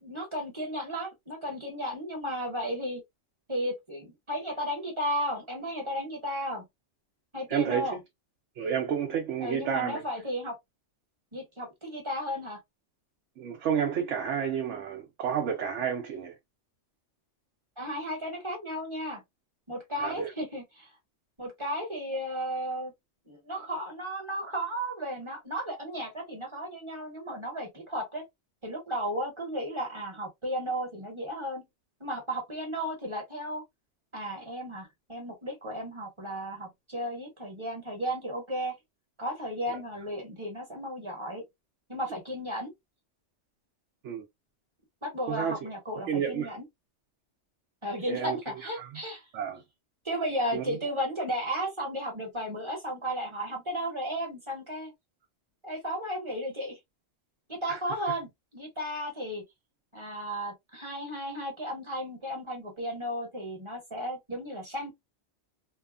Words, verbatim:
nó cần kiên nhẫn lắm, nó cần kiên nhẫn, nhưng mà vậy thì thì thấy người ta đánh guitar không? Em thấy người ta đánh guitar không? Hay Em thấy piano? ừ, em cũng thích Ừ, nhưng mà guitar nếu này. vậy thì học học thích guitar hơn hả? Không, em thích cả hai, nhưng mà có học được cả hai không chị nhỉ? À, hai hai cái nó khác nhau nha. Một À, cái thế thì một cái thì uh, nó khó nó nó khó về nó nói về âm nhạc đó thì nó khó như nhau, nhưng mà nó về kỹ thuật ấy thì lúc đầu cứ nghĩ là à học piano thì nó dễ hơn, nhưng mà học piano thì là theo à em hả em mục đích của em học là học chơi với thời gian thời gian thì ok, có thời gian mà luyện thì nó sẽ mau giỏi, nhưng mà phải kiên nhẫn. Ừ. Bắt buộc là học chị? nhạc cụ là kiên phải kiên nhẫn. Ờ, kiên nhẫn. À. Chứ bây giờ chị tư vấn cho đã, xong đi học được vài bữa xong quay lại hỏi học tới đâu rồi em, xong cái ê phóng em nghỉ rồi chị. Guitar khó hơn. Guitar thì à, hai hai hai cái âm thanh cái âm thanh của piano thì nó sẽ giống như là xanh,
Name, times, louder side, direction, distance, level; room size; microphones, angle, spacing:
voice 1, 0.0-3.0 3.5-6.6 7.3-8.0 9.4-10.5 11.3-12.6 17.8-19.2 19.7-20.9 21.4-22.9 23.3-28.2 28.6-31.7 32.0-33.6 34.1-38.7 39.2-41.4 41.9-42.7 45.0-46.6 47.8-49.2 50.0-54.9 55.6-56.8 57.5-59.4 59.9-64.9, equal, 25° right, 1.0 m, -34 dB
voice 2, 7.5-8.0 8.6-10.0 13.4-16.3 20.0-20.3 44.0-44.2 45.3-45.7 46.1-46.5 48.1-48.9 49.3-49.6 50.5-50.6 57.7-57.8, right 8 dB, 80° right, 0.9 m, -30 dB
2.7 x 2.3 x 2.3 m
omnidirectional pair, 1.2 m